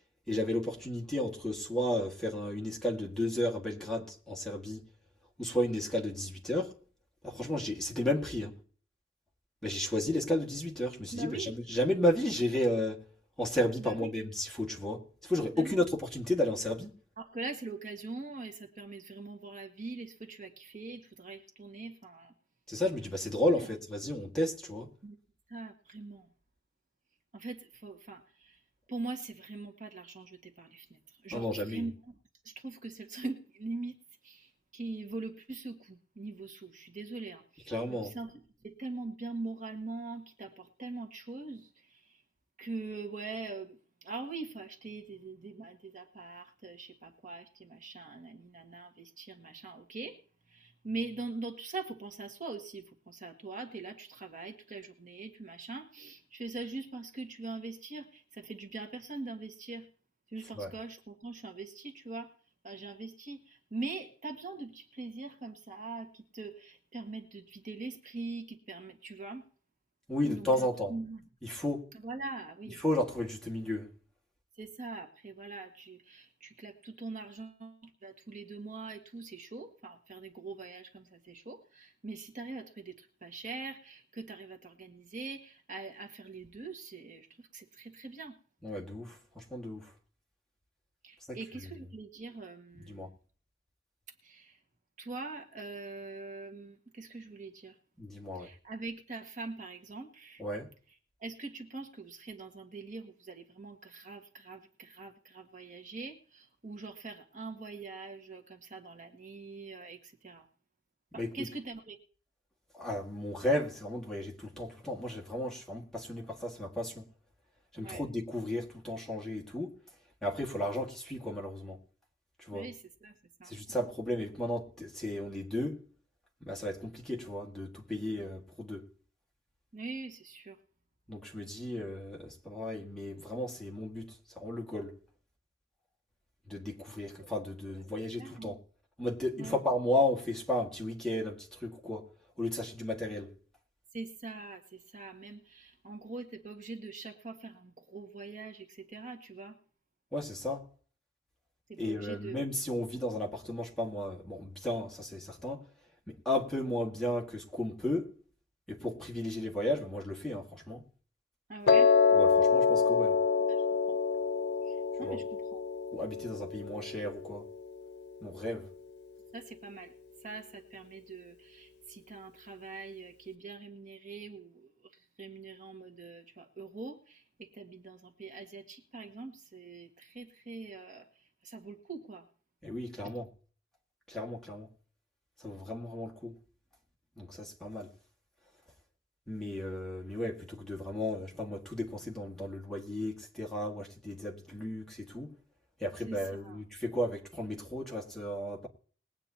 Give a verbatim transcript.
Et j'avais l'opportunité entre soit euh, faire un- une escale de deux heures à Belgrade en Serbie, ou soit une escale de dix-huit heures. Bah, franchement, j'ai- c'était le même prix, hein. Bah, j'ai choisi l'escale de dix-huit heures. Je me suis dit, Bah bah, oui, jamais, jamais de ma vie, j'irai euh, en Serbie par bah oui. moi-même, s'il faut, tu vois. S'il faut, j'aurais Bah aucune non. autre opportunité d'aller en Serbie. Alors que là, c'est l'occasion et ça te permet de vraiment voir la ville et ce que tu vas kiffer, il faudra y retourner. Enfin, C'est ça, je me dis, bah, c'est drôle en ouais, fait, vas-y, on teste, tu vois. ça, vraiment. En fait, faut, enfin, pour moi, c'est vraiment pas de l'argent jeté par les fenêtres. Ah non, Genre, jamais. vraiment, je trouve que c'est le truc limite qui vaut le plus le coup, niveau sous. Je suis désolée, hein. Genre, c'est Clairement. un truc qui te fait tellement de bien moralement, qui t'apporte tellement de choses que, ouais. euh, alors oui, il faut acheter des, des, des, ma- des apparts, euh, je sais pas quoi, acheter machin, nani, nana, investir, machin, ok. Mais dans, dans tout ça, il faut penser à soi aussi. Il faut penser à toi. Tu es là, tu travailles toute la journée, tu machin. Tu fais ça juste parce que tu veux investir. Ça fait du bien à personne d'investir. C'est juste parce que Ouais. ah, je suis content, je suis investi, tu vois. Enfin, j'ai investi. Mais tu as besoin de petits plaisirs comme ça qui te permettent de te vider l'esprit, qui te permettent, tu vois. Oui, de Donc, temps euh, en temps. Il faut. voilà, Il oui. faut, genre, trouver le juste milieu. C'est ça. Après, voilà, tu, tu claques tout ton argent, tu vas tous les deux mois et tout, c'est chaud. Enfin, faire des gros voyages comme ça, c'est chaud. Mais si tu arrives à trouver des trucs pas chers, que tu arrives à t'organiser, à, à faire les deux, c'est, je trouve que c'est très très bien. Ouais, de ouf, franchement de ouf. C'est pour ça Et que, qu'est-ce que je voulais dire euh, dis-moi, toi, euh, qu'est-ce que je voulais dire? dis-moi, ouais. Avec ta femme, par exemple, Ouais. est-ce que tu penses que vous serez dans un délire où vous allez vraiment grave, grave, grave, grave voyager? Ou genre faire un voyage euh, comme ça dans l'année, euh, et cetera. Bah Enfin, qu'est-ce écoute, que t'aimerais? ah, mon rêve, c'est vraiment de voyager tout le temps, tout le temps. Moi, j'ai vraiment, je suis vraiment passionné par ça, c'est ma passion. J'aime trop Ouais. découvrir, tout le temps changer et tout. Mais après, il faut l'argent qui suit, quoi, malheureusement. Tu vois. Oui, c'est ça, c'est ça. C'est juste ça le problème. Et vu que maintenant, t'es- c'est, on est deux, bah, ça va être compliqué, tu vois, de tout payer euh, pour deux. Oui, c'est sûr. Donc je me dis, euh, c'est pas pareil. Mais vraiment, c'est mon but. C'est vraiment le goal. De découvrir, enfin de, de Bah, c'est voyager clair, tout le hein. temps. En mode, de- une fois Ouais. par mois, on fait, je sais pas, un petit week-end, un petit truc ou quoi. Au lieu de s'acheter du matériel. C'est ça, c'est ça. Même, en gros, t'es pas obligé de chaque fois faire un gros voyage, et cetera. Tu vois? Ouais, c'est ça. T'es pas Et obligé euh, de. même si on vit dans un appartement, je sais pas moi, bon, bien, ça c'est certain, mais un peu moins bien que ce qu'on peut, et pour privilégier les voyages, bah, moi je le fais, hein, franchement. Ah ouais? Ouais, franchement, je pense que ouais, hein, Ouais, je comprends. tu Non, mais je vois. comprends. Ou habiter dans un pays moins cher ou quoi. Mon rêve. Ça, c'est pas mal. Ça, ça te permet de, si tu as un travail euh, qui est bien rémunéré ou rémunéré en mode, euh, tu vois, euro, et que tu habites dans un pays asiatique, par exemple, c'est très, très, euh, ça vaut le coup, quoi. Et oui, clairement. Clairement, clairement. Ça vaut vraiment, vraiment le coup. Donc ça, c'est pas mal. Mais, euh, mais ouais, plutôt que de vraiment, euh, je sais pas moi, tout dépenser dans, dans le loyer, et cetera, ou acheter des, des habits de luxe et tout. Et après, C'est bah, ça. tu fais quoi avec? Tu prends le métro, tu restes euh, à Paris.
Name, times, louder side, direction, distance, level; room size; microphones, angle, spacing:
voice 1, 0.3-4.8 5.4-6.8 7.2-8.6 9.6-13.1 13.4-17.0 22.7-24.9 31.3-31.9 37.7-38.1 60.6-60.7 70.1-70.9 71.4-71.9 72.8-73.9 88.6-89.9 91.3-91.4 92.9-93.1 98.0-98.5 100.4-100.7 111.2-111.5 112.7-117.1 117.7-119.8 120.2-121.8 122.4-122.7 123.5-125.8 126.4-128.9 131.1-135.0 136.5-138.6 139.0-142.1 142.4-143.3 150.1-150.7 151.8-155.6 156.1-158.1 158.7-160.8 162.1-163.2 165.0-165.2 165.9-167.5 168.2-168.7 182.6-183.3 184.1-184.7 185.4-186.4 187.2-187.9 189.3-195.3 195.8-198.7, left 1 dB, 5° left, 1.9 m, -34 dB
voice 2, 11.1-11.5 13.8-14.1 15.6-15.8 17.2-22.3 23.6-23.7 25.0-25.2 25.5-26.3 27.3-28.6 28.9-32.2 32.4-33.9 34.2-42.2 42.6-50.2 50.5-59.9 60.3-62.3 62.6-69.5 70.2-71.2 71.9-72.8 74.6-88.4 91.0-93.1 94.2-94.6 95.0-97.8 98.3-100.4 101.2-110.5 111.1-112.0 117.8-118.0 122.5-123.1 123.4-123.8 129.7-130.6 137.2-137.3 137.7-137.8 138.2-138.6 139.4-139.6 143.9-149.6 151.7-152.4 161.5-161.9 163.5-164.0 164.6-165.6 169.3-169.9 170.2-182.3 183.0-183.1 196.1-196.6, right 3 dB, 45° right, 1.6 m, -43 dB
Piano, 161.7-167.8, left 5 dB, 80° left, 0.7 m, -26 dB
21.5 x 9.0 x 2.9 m
head